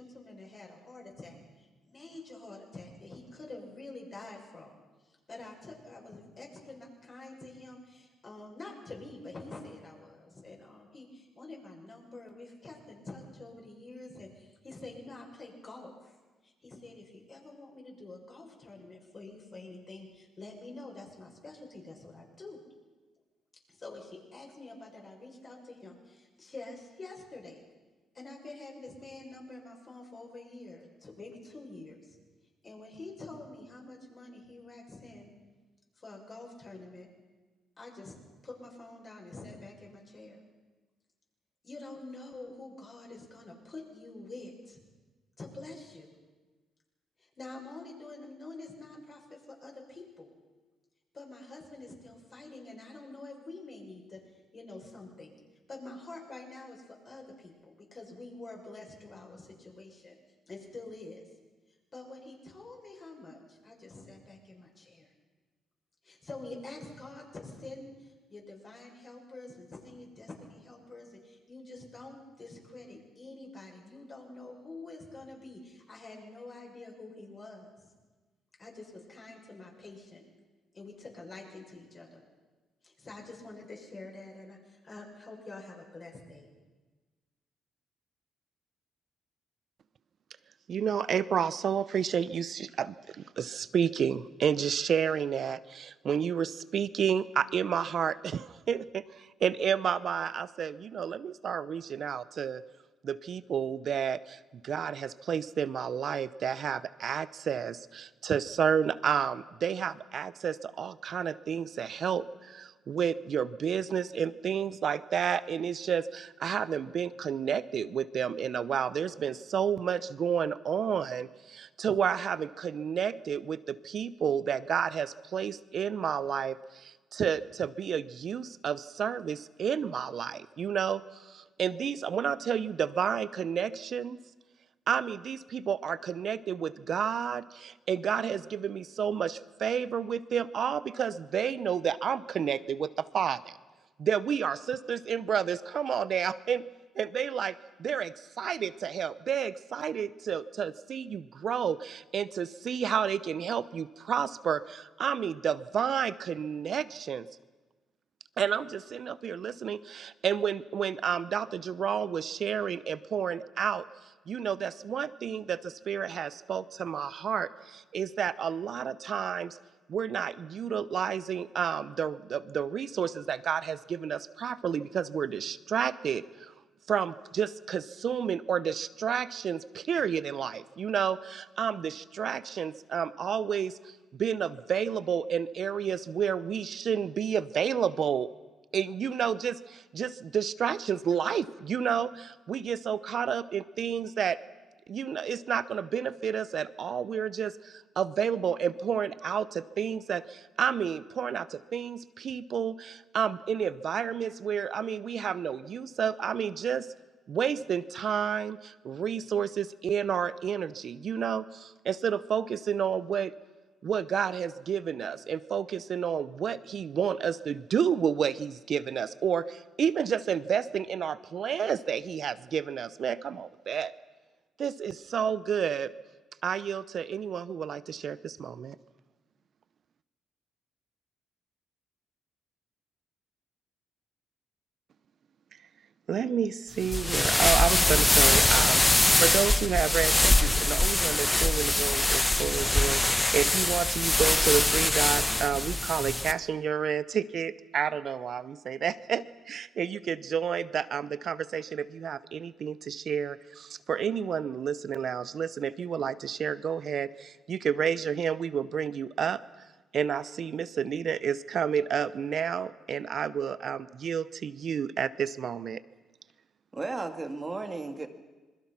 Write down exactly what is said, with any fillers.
gentleman that had a heart attack, major heart attack that he could have really died from. But I took, I was extra kind to him, um, not to me, but he said I was. And um, he wanted my number. We've kept in touch over the years. And he said, you know, I play golf. He said, if you ever want me to do a golf tournament for you for anything, let me know. That's my specialty. That's what I do. So when she asked me about that, I reached out to him just yesterday. And I've been having this man's number in my phone for over a year, to maybe two years. And when he told me how much money he racks in for a golf tournament, I just put my phone down and sat back in my chair. You don't know who God is going to put you with to bless you. Now, I'm only doing, I'm doing this nonprofit for other people. But my husband is still fighting, and I don't know if we may need to, you know, something. But my heart right now is for other people because we were blessed through our situation and still is. But when he told me how much, I just sat back in my chair. So we asked God to send your divine helpers and send your destiny helpers, and you just don't discredit anybody. You don't know who it's going to be. I had no idea who he was. I just was kind to my patient, and we took a liking to each other. So I just wanted to share that, and I, I hope y'all have a blessed day. You know, April, I so appreciate you speaking and just sharing that. When you were speaking, I, in my heart and in my mind, I said, you know, let me start reaching out to the people that God has placed in my life that have access to certain, um, they have access to all kind of things to help with your business and things like that. And it's just, I haven't been connected with them in a while. There's been so much going on to where I haven't connected with the people that God has placed in my life to, to be a use of service in my life, you know? And these, when I tell you divine connections, I mean, these people are connected with God, and God has given me so much favor with them, all because they know that I'm connected with the Father, that we are sisters and brothers. Come on now. And, and they like, they're excited to help. They're excited to, to see you grow and to see how they can help you prosper. I mean, divine connections. And I'm just sitting up here listening. And when, when um, Doctor Jerome was sharing and pouring out, you know, that's one thing that the Spirit has spoke to my heart, is that a lot of times we're not utilizing um, the, the, the resources that God has given us properly because we're distracted from just consuming, or distractions, period, in life. You know, um, distractions um, always been available in areas where we shouldn't be available. And, you know, just just distractions, life, you know, we get so caught up in things that, you know, it's not going to benefit us at all. We're just available and pouring out to things that, I mean, pouring out to things, people, um, in environments where, I mean, we have no use of. I mean, just wasting time, resources, and our energy, you know, instead of focusing on what what God has given us and focusing on what he wants us to do with what he's given us, or even just investing in our plans that he has given us. Man, come on with that. This is so good. I yield to anyone who would like to share at this moment. Let me see here. Oh, I was going to say, um, for those who have red tickets, and the only one that's still in the room is Fuller Room. If you want to, you go to the three dots. Uh, we call it cashing your red ticket. I don't know why we say that. And you can join the um, the conversation if you have anything to share. For anyone in the listening lounge, listen, if you would like to share, go ahead. You can raise your hand. We will bring you up. And I see Miss Anita is coming up now, and I will um, yield to you at this moment. Well, good morning. Good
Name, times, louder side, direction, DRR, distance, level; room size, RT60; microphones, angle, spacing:
voice 1, 0.0-4.8 5.1-16.1 16.4-22.6 23.7-27.6 28.1-32.2 32.6-35.3 36.0-37.1 37.8-38.2 38.4-40.4 41.6-44.8 45.4-46.1 47.2-50.3 51.1-54.2 54.5-55.3 55.7-60.2 60.5-61.2 61.9-65.1 66.0-77.9 78.6-80.2 80.7-82.2 82.8-86.5, left 2 dB, 35° left, 0 dB, 6.9 m, -47 dB
voice 2, 90.7-102.6 103.0-134.2 134.9-143.6 144.0-146.6 147.0-157.3 158.4-163.8 164.3-169.6 169.9-176.5 176.9-188.3 188.7-194.4 194.9-206.9 207.3-213.3 213.8-223.9 224.6-225.9 226.4-228.8 236.1-259.4 259.9-265.8, right 8 dB, 55° right, 17 dB, 0.7 m, -30 dB
sound 1, 236.8-246.3, left 1 dB, 10° left, 1.0 m, -23 dB
voice 3, 266.7-268.1, right 3 dB, 25° right, 7 dB, 2.0 m, -34 dB
26.5 x 21.5 x 5.9 m, 1.2 s
cardioid pair, 90°, 0 cm